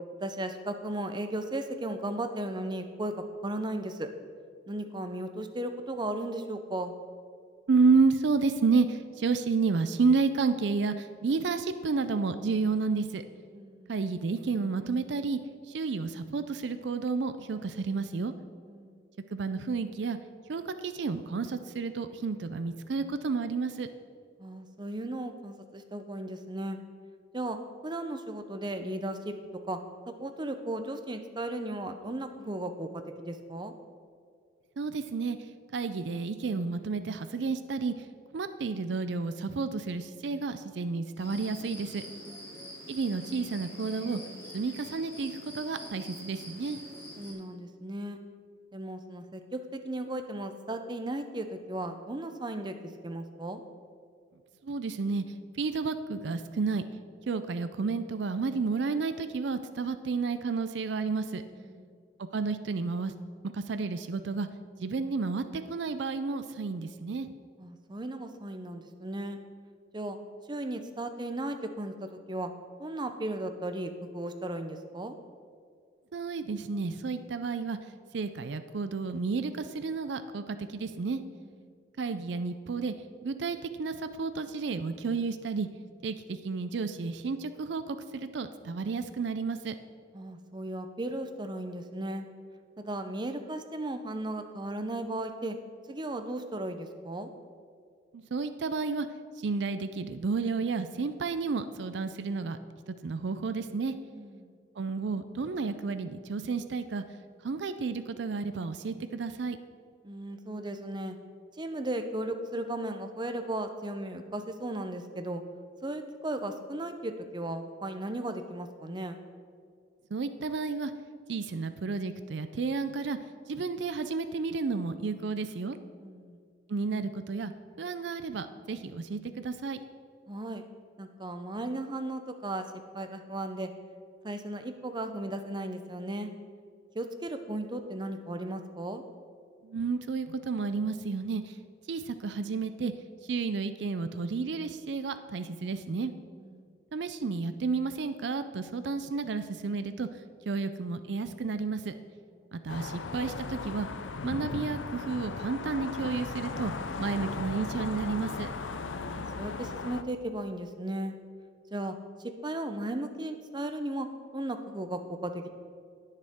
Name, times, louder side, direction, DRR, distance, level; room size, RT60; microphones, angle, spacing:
voice 1, 0.2-3.1 3.4-4.1 4.7-6.9 13.5-13.9 18.7-19.1 24.4-26.8 27.3-27.6 27.8-29.3 29.7-29.8 30.1-33.7 42.3-42.5 47.2-48.2 48.7-53.6 61.6-62.0 67.6-69.4 69.9-70.2 70.5-72.5 72.8-75.2 81.4-81.6 90.1-92.3 92.8-95.6 95.9-97.3 104.1-104.5 110.0-111.2 111.6-115.4 115.8-119.2 126.0-126.4 130.3-130.6 131.0-132.7 132.9-133.7 134.2-136.3 136.9-139.0 146.4-146.6 152.4-152.5 159.0-161.1 161.7-161.9 162.4-164.1 164.3-165.5, right 1 dB, 25° right, 7 dB, 0.6 m, -36 dB
voice 2, 7.7-13.2 13.9-15.4 15.7-18.3 19.3-20.2 20.5-23.9 34.8-35.4 35.7-37.9 38.3-42.1 42.9-44.2 44.5-46.8 54.6-55.2 55.5-56.8 57.3-61.4 62.3-63.1 63.5-64.5 64.8-67.3 76.1-77.8 78.1-81.2 82.0-82.9 83.2-85.7 86.0-89.7 98.1-99.1 99.4-102.6 103.0-103.9 104.8-107.0 107.4-109.6 120.1-120.9 121.3-123.2 123.5-125.8 126.7-127.5 127.8-129.8 139.6-141.5 141.9-142.9 143.3-146.1 146.9-150.1 150.5-151.9 152.5-153.9 154.2-156.7 157.0-158.5, right 4 dB, 65° right, 11 dB, 0.4 m, -31 dB
sound 1, 41.2-47.3, equal, 15° left, 2.8 m, -45 dB
sound 2, 152.7-160.0, left 4 dB, 85° left, 0.5 m, -37 dB
17.5 x 6.6 x 3.6 m, 2.2 s
head